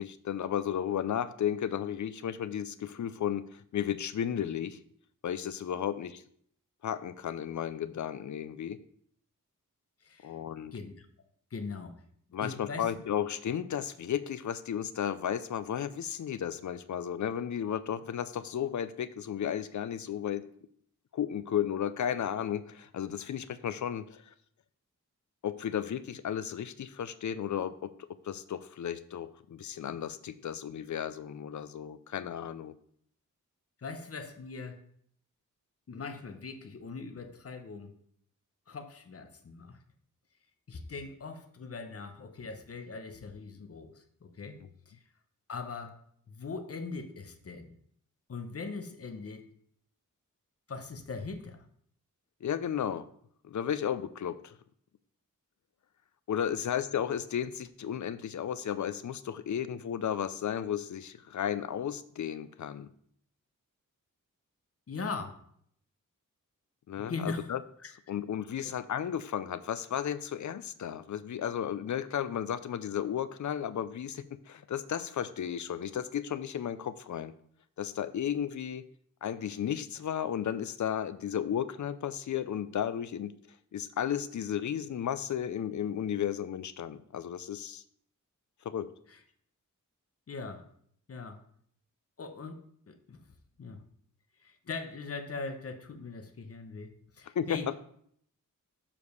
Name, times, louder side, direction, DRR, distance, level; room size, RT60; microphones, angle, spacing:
voice 1, 0.0-4.8 5.2-6.2 6.8-8.8 10.2-10.7 12.3-20.4 21.1-24.3 25.4-27.9 28.2-32.7 52.4-53.1 53.4-54.5 56.3-62.9 66.9-67.6 68.1-77.3 77.8-78.8 79.2-83.3 83.7-87.8 88.6-88.9 97.3-97.6, left 9 dB, 65° left, 14 dB, 0.5 m, -34 dB
voice 2, 10.0-10.3 10.7-11.1 11.5-11.9 12.4-12.9 33.8-34.8 35.9-37.9 38.7-39.8 40.7-44.6 44.9-45.0 45.5-46.0 46.3-47.7 48.3-49.5 50.7-51.6 64.9-65.4 67.1-67.5 67.8-67.9 68.6-68.7 89.1-89.2 90.3-90.7 91.1-91.4 92.2-93.2 93.6-93.8 94.4-97.7, left 4 dB, 45° left, 7 dB, 0.8 m, -40 dB
6.9 x 5.0 x 5.4 m, 0.64 s
wide cardioid pair, 165°, 32 cm